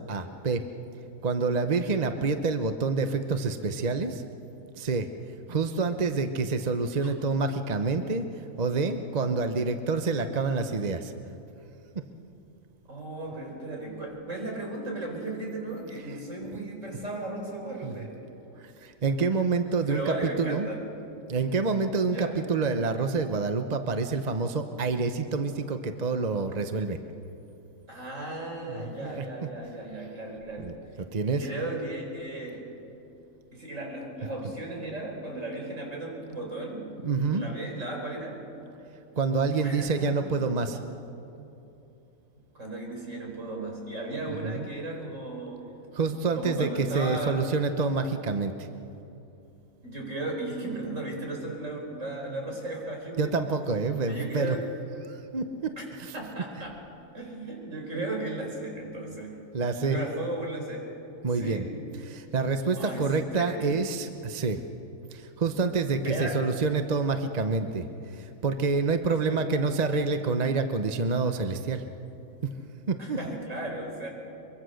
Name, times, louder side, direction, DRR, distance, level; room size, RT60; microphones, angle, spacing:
voice 1, 0.1-0.6 1.2-4.2 4.7-5.1 5.5-8.3 8.6-11.1 17.8-17.9 18.6-20.7 21.3-27.0 28.7-29.5 30.6-31.5 37.0-37.5 39.2-40.8 41.4-41.5 44.3-44.6 45.9-48.7 53.2-54.6 55.0-55.5 56.0-56.1 59.5-60.0 61.2-61.7 62.0-64.6 65.1-71.8 72.4-72.5 72.9-73.2, right 4 dB, 35° right, 7 dB, 0.8 m, -27 dB
voice 2, 12.9-18.2 19.8-20.8 22.0-22.4 27.9-30.7 31.4-32.7 33.5-36.9 37.3-38.4 39.6-40.6 42.5-45.7 46.3-47.4 49.8-53.3 54.0-54.7 55.8-55.9 56.1-56.8 57.1-59.4 59.8-60.9 61.2-61.7 62.8-63.7 66.0-66.4 69.1-69.6 73.0-74.1, right 2 dB, 60° right, 0 dB, 4.8 m, -36 dB
24.0 x 23.5 x 6.4 m, 2.9 s
omnidirectional pair, 1.5 m